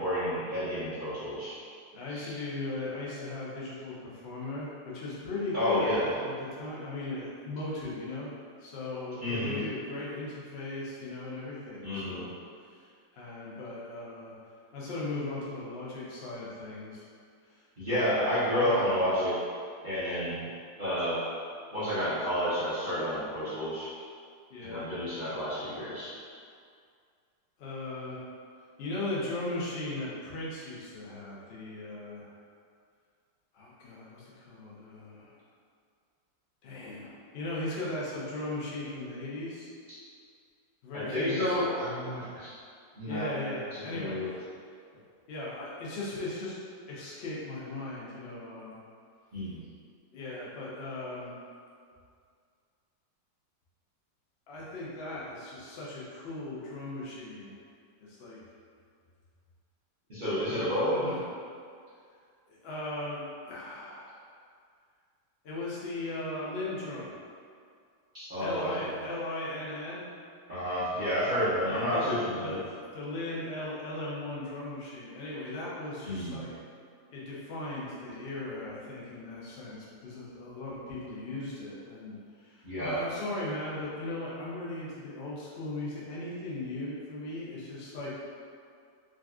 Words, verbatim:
recording editing pro tools. I used to do, uh, I used to have Digital Performer, which was pretty Oh, good yeah. at the time. I mean, uh, Motu, you know? So they gave Mhm. you a great interface, you know, and everything. Mhm. So, and but, uh, I sort of moved on to the Logic side of things. Yeah, I grew up on Logic, and then, uh, once I got into college, I started learning Pro Tools, and I've Yeah. been using that the last few years. Uh, you know the drum machine that Prince used to have, the, uh oh god, what's it called? Uh damn. You know, he's got that sort of drum machine from the eighties? I Very think famous. so. Uh, I not Yeah, yeah. too familiar Anyway. with Yeah, I it's just it's just escaped my mind, you know, um Mm. Yeah, but, um I think that is just such a cool drum machine. It's like So, is it a Roland one? Uh it was the, uh, LinnDrum. Oh, L-I okay. L-I-N-N. Uh-huh. Yeah, I've heard of them. I'm Yeah, not the too the familiar. the Linn L LM1 drum machine. Anyway, that was just Mm. like it defined the era, I think, in that sense because of a lot of people used it, and I Yeah. I'm sorry, man, but you know what? I'm really into the old school music. Anything new for me is just like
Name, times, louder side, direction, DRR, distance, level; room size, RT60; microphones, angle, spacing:
voice 1, 0.0-1.6 2.1-2.3 5.5-6.1 9.2-9.6 11.8-12.2 17.8-19.4 19.8-20.5 20.8-21.2 21.7-23.9 24.6-26.1 40.9-42.5 43.0-43.3 43.7-44.3 49.3-49.6 60.1-61.1 68.1-69.0 70.5-72.6 76.0-76.4 82.6-83.0, equal, 50° right, -14 dB, 0.5 m, -30 dB
voice 2, 1.9-8.3 8.6-12.3 13.1-14.4 14.7-17.0 17.5-17.6 17.9-19.0 24.5-24.9 27.6-28.2 28.8-32.3 33.5-35.3 36.6-39.7 40.8-41.4 43.0-44.4 45.3-46.6 46.9-48.8 50.1-51.3 54.5-57.6 58.0-58.4 60.5-61.2 62.5-64.2 65.4-67.1 68.4-70.1 71.7-76.5 77.1-82.2 82.5-88.1, left 2 dB, 80° left, -6 dB, 0.5 m, -38 dB
3.9 x 2.3 x 2.3 m, 2.2 s
omnidirectional pair, 2.0 m